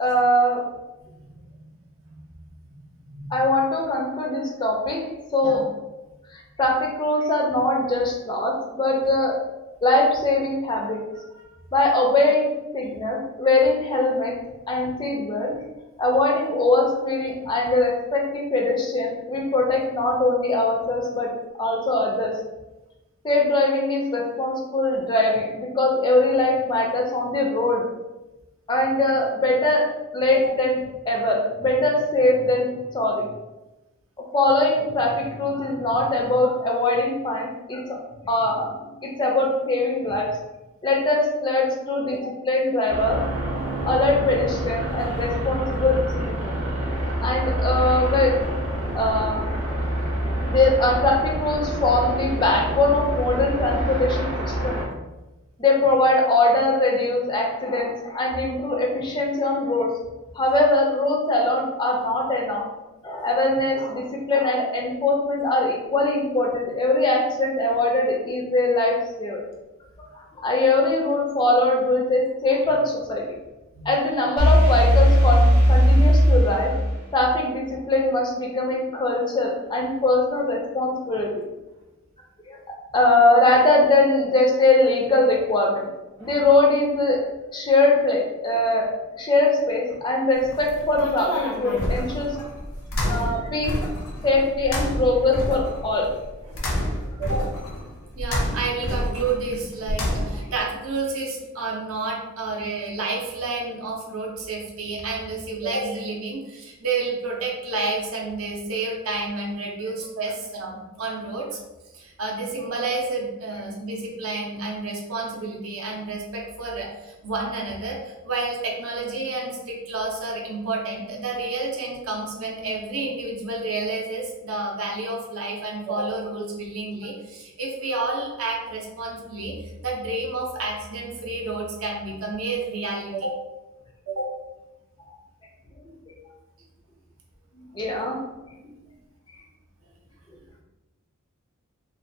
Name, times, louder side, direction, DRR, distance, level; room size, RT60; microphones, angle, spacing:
voice 1, 0.0-0.6 3.3-5.0 5.3-5.6 6.3-9.4 9.8-11.0 11.7-14.3 14.7-15.6 16.0-21.3 21.6-22.3 23.2-27.8 28.7-29.9 30.1-30.8 31.1-33.3 34.3-38.0 38.2-38.7 39.0-40.3 40.8-43.2 43.8-46.6 47.2-48.3 48.9-49.5 50.4-54.8 55.6-59.9 60.3-62.6 63.0-69.4 70.4-73.2 73.9-76.7 77.1-81.3 82.5-82.6 82.9-85.9 86.2-87.2 87.5-88.9 89.2-92.4 93.1-93.7 94.2-96.1 136.1-136.2 137.7-138.2, left 2 dB, 20° left, -1 dB, 0.3 m, -21 dB
sound 1, 42.9-54.9, right 1 dB, 30° right, 0.6 m, -27 dB
sound 2, 74.4-77.3, equal, 90° left, 0.9 m, -17 dB
sound 3, 90.4-100.6, left 1 dB, 70° left, 0.6 m, -29 dB
voice 2, 98.2-111.6 111.9-133.3 134.1-134.3, right 3 dB, 70° right, -1 dB, 0.6 m, -30 dB
2.5 x 2.2 x 2.6 m, 1.0 s
head